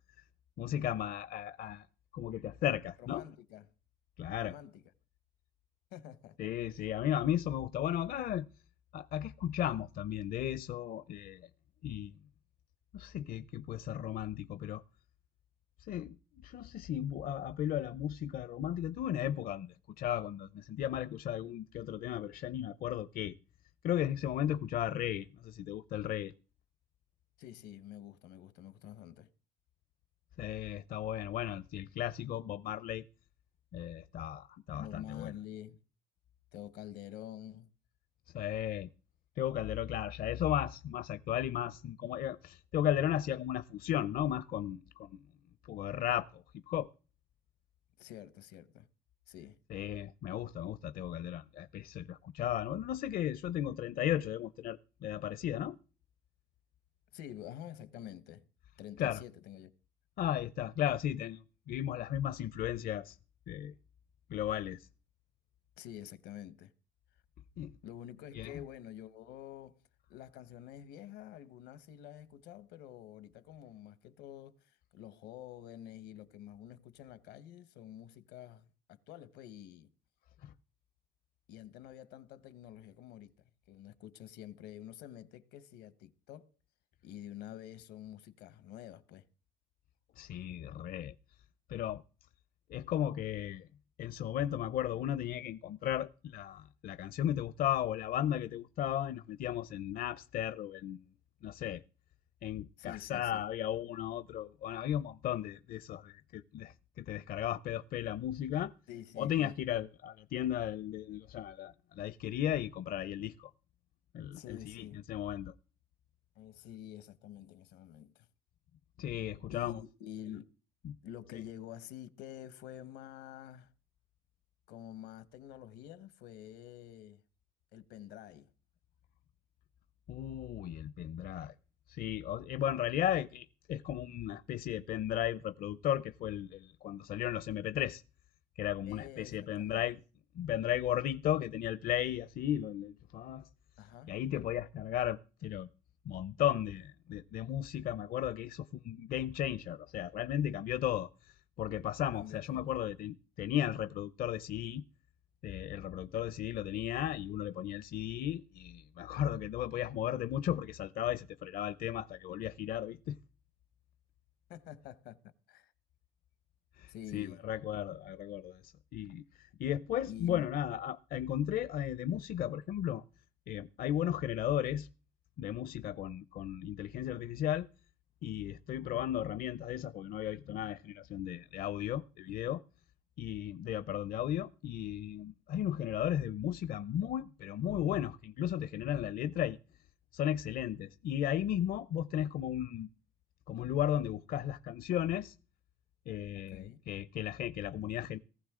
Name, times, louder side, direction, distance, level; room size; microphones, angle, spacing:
voice 1, 0.6-1.9 2.1-3.2 4.2-4.5 6.4-8.5 8.9-11.5 11.8-12.1 12.9-14.8 15.9-16.2 16.4-23.3 23.8-26.3 30.4-33.0 33.7-35.3 38.3-38.9 39.4-45.2 45.7-46.9 49.7-55.8 59.0-59.2 60.2-63.2 63.5-63.7 64.3-64.9 67.6-67.7 68.3-68.5 80.4-80.5 90.2-91.1 91.7-92.0 92.7-93.7 94.0-101.0 101.4-101.8 102.4-108.7 109.2-113.5 114.1-115.5 119.0-119.8 120.8-120.9 121.3-121.4 130.1-131.5 131.9-138.0 138.6-140.0 140.4-143.5 144.1-145.7 146.1-151.1 151.6-154.8 155.4-163.2 166.8-173.0 173.5-174.9 175.4-177.7 178.2-182.6 183.2-189.6 190.1-192.9 193.5-195.3 196.1-198.2, left 11 dB, 60° left, 0.6 m, -35 dB
voice 2, 3.0-3.7 4.4-4.8 5.9-6.4 6.8-6.9 27.4-29.3 34.8-35.8 36.5-37.7 48.0-48.9 49.3-49.6 57.1-58.4 58.8-59.7 65.8-66.7 67.8-69.8 70.1-74.5 74.9-79.9 81.5-83.3 83.7-86.5 87.0-89.2 102.8-103.4 108.9-109.5 114.3-115.0 116.3-118.3 119.5-120.5 121.0-123.7 124.7-127.2 127.7-128.5 138.9-139.8 143.8-144.1 152.1-152.7 164.5-165.7 166.9-167.4 170.0-170.5 196.5-196.8, left 11 dB, 85° left, 1.3 m, -48 dB
18.5 x 15.0 x 3.7 m
cardioid pair, 110°, 17 cm